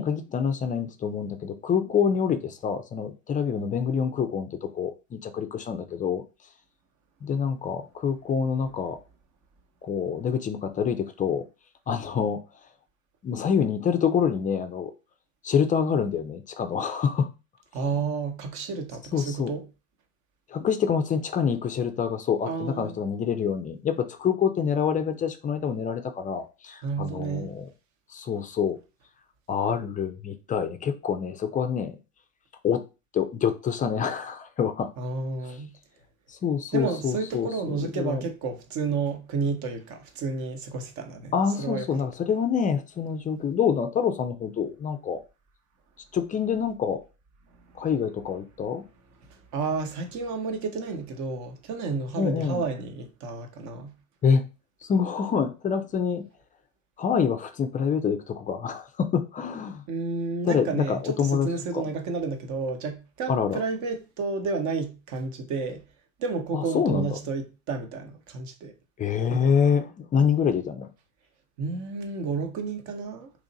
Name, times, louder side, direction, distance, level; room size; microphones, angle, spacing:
voice 1, 0.0-6.2 7.2-9.0 9.8-11.4 11.9-12.4 13.2-14.9 15.4-17.3 19.1-19.5 20.5-27.7 28.1-28.8 29.5-32.0 32.6-32.8 33.1-34.9 36.3-38.2 41.3-45.2 46.1-47.0 47.8-48.8 52.2-52.6 54.2-54.5 54.8-56.2 57.0-59.8 60.4-61.5 61.7-61.9 63.3-63.6 66.5-67.1 69.0-70.9, left 7 dB, 20° left, 0.4 m, -26 dB
voice 2, 17.7-19.7 22.5-23.0 26.8-27.6 35.0-35.8 36.7-41.3 41.6-42.0 49.5-54.0 59.9-65.9 66.2-68.7 69.3-69.5 71.6-73.3, right 4 dB, 50° right, 0.9 m, -31 dB
3.0 x 2.5 x 3.9 m
hypercardioid pair, 90°, 38 cm